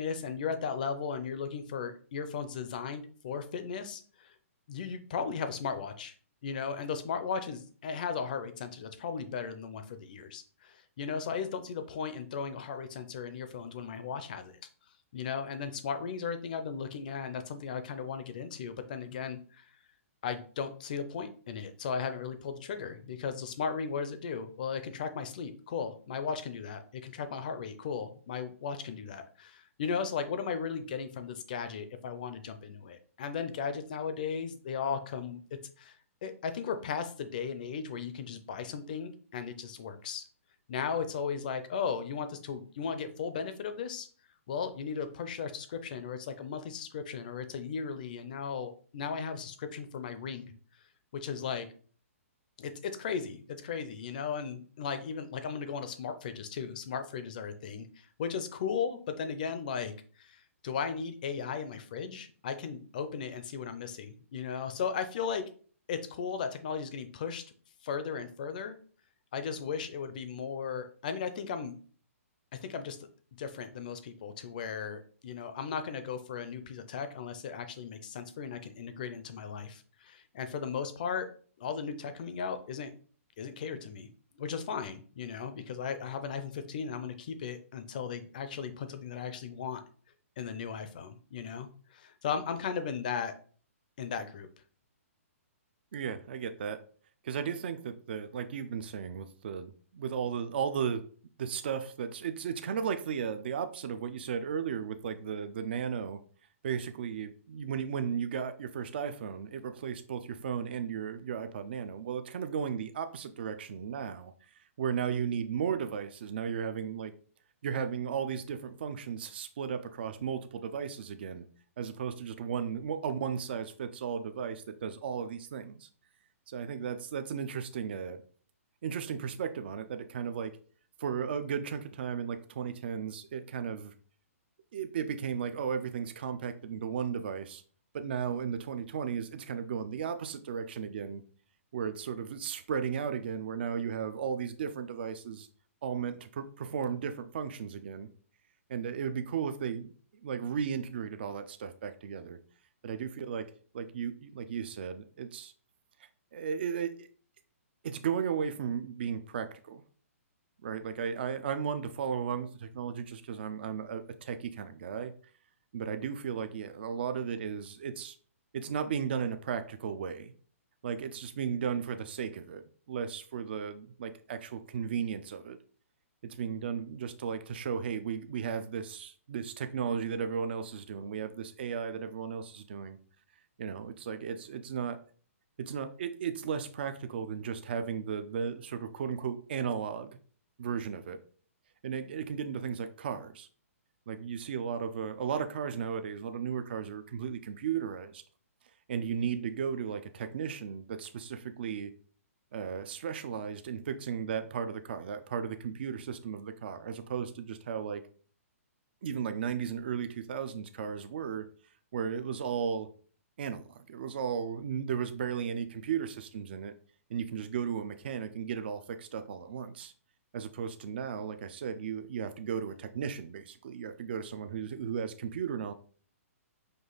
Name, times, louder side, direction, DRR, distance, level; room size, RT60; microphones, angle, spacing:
voice 1, 0.0-4.4 4.7-6.1 6.4-14.6 15.1-19.7 20.2-35.4 35.8-40.2 40.7-44.1 44.5-50.5 51.1-51.7 52.6-59.9 60.2-65.4 65.9-67.4 67.8-68.7 69.3-71.8 72.5-73.0 73.3-81.3 81.6-82.9 83.4-84.1 84.3-89.8 90.4-93.3 94.0-94.5, left 6 dB, 35° left, 10 dB, 0.5 m, -36 dB
voice 2, 95.9-96.8 97.2-101.0 101.4-106.2 106.6-114.3 114.8-117.1 117.6-121.5 121.8-125.9 126.5-128.2 128.8-130.5 131.0-133.9 134.7-137.6 137.9-141.2 141.7-145.5 145.8-148.1 148.7-149.9 150.2-152.4 152.8-153.5 153.7-155.5 156.3-157.1 157.8-159.8 160.6-165.1 165.7-168.1 168.5-170.3 170.8-172.6 172.9-175.6 176.4-183.0 183.6-185.0 185.6-190.2 190.6-191.2 191.8-193.5 194.1-198.2 198.9-201.9 202.5-208.0 209.0-211.5 211.9-212.9 213.4-216.7 217.1-219.9 220.3-225.7, right 7 dB, 45° right, 9 dB, 0.4 m, -35 dB
5.1 x 2.3 x 3.9 m, 0.43 s
hypercardioid pair, 175°, 8 cm